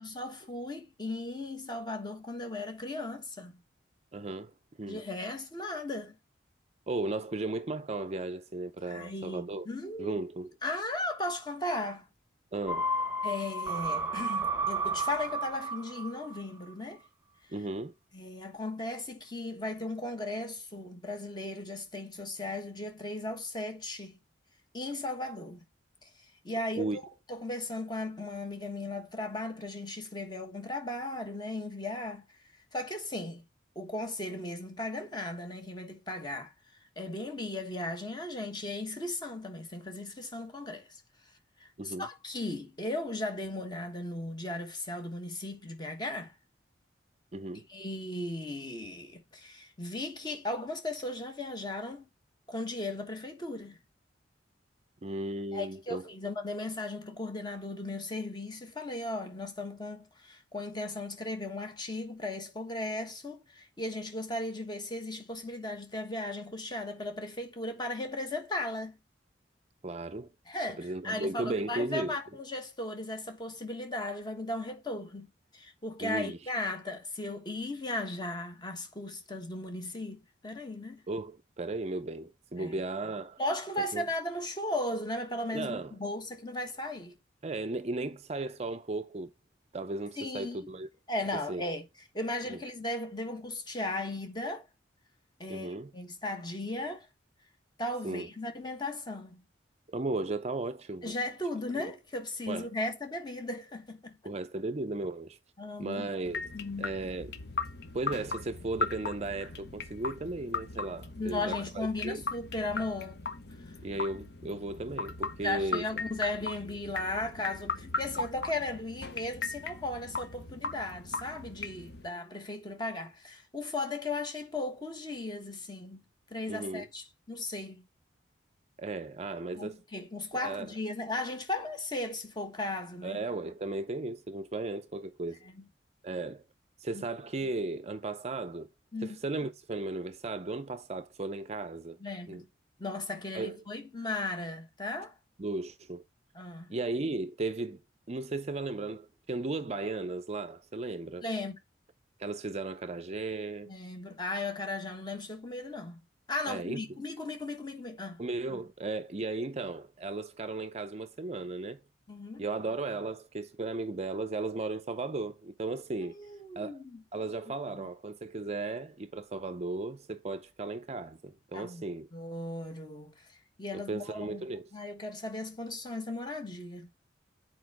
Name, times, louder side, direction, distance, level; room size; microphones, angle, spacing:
voice 1, 0.0-3.6 4.9-6.2 8.9-10.2 10.6-12.1 13.2-17.0 18.1-24.2 24.7-25.6 26.0-26.1 26.4-26.9 27.3-32.2 32.7-33.4 33.7-36.5 37.0-40.9 41.6-46.3 47.7-52.0 52.5-53.8 55.5-69.0 70.5-75.3 75.5-81.0 82.6-82.7 83.4-87.1 90.2-90.7 91.1-91.9 92.1-94.7 95.4-97.1 97.8-99.4 101.0-104.2 105.6-106.1 106.5-106.9 111.2-113.2 113.6-113.7 115.4-126.0 126.3-127.9 129.5-133.2 135.4-135.7 136.9-137.1 138.9-139.2 142.0-142.5 142.8-145.1 146.3-146.7 151.2-151.6 153.7-156.0 156.3-158.2 162.1-162.4 166.1-167.0 167.7-167.9 171.5-171.8 172.1-173.3 173.6-176.9, left 2 dB, 25° left, 1.2 m, -36 dB
voice 2, 4.1-4.5 4.8-5.0 6.9-9.7 10.0-10.5 12.5-12.9 17.5-17.9 26.8-27.0 41.8-42.1 47.3-47.7 55.0-56.0 69.8-70.3 70.8-72.2 76.0-76.4 81.1-83.4 83.8-84.1 85.5-86.0 87.4-89.3 89.7-90.9 91.3-91.6 92.5-92.6 95.5-95.9 98.0-98.3 99.9-101.1 101.7-101.8 102.5-102.7 104.2-105.4 105.8-106.4 106.8-107.3 107.9-112.2 113.8-115.9 126.5-126.9 128.8-129.8 130.3-130.7 133.0-135.4 136.0-136.4 136.8-138.7 139.0-142.0 142.3-142.4 143.3-143.6 145.4-146.0 146.7-147.8 148.1-151.2 152.2-153.7 156.4-156.8 158.2-161.8 162.4-166.2 166.6-166.8 167.1-172.1 173.7-174.7, right 2 dB, 35° right, 0.5 m, -35 dB
Sad And Cosmic, 12.7-16.4 16.7-16.8, right 2 dB, 10° right, 1.1 m, -32 dB
sound 1, 106.3-122.1, left 4 dB, 60° left, 0.9 m, -38 dB
8.1 x 4.5 x 4.7 m
head